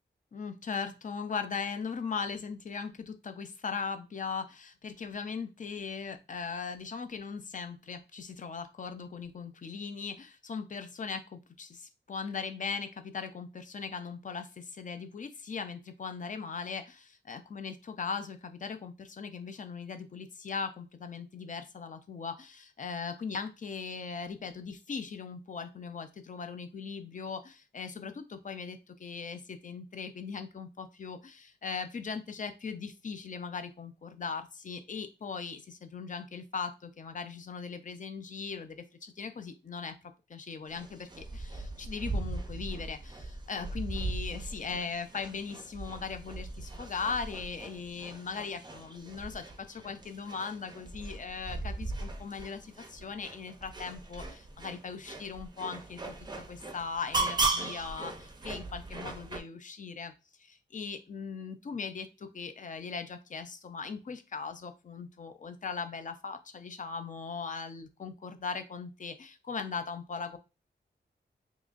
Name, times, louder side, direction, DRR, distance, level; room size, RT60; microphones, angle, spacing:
voice 1, 0.3-40.0 40.3-60.1 60.4-70.4, left 5 dB, 45° left, 8 dB, 0.5 m, -39 dB
sound 1, 40.7-59.4, right 3 dB, 25° right, 0.5 m, -38 dB
3.7 x 2.9 x 2.5 m, 0.29 s
wide cardioid pair, 150°, 18 cm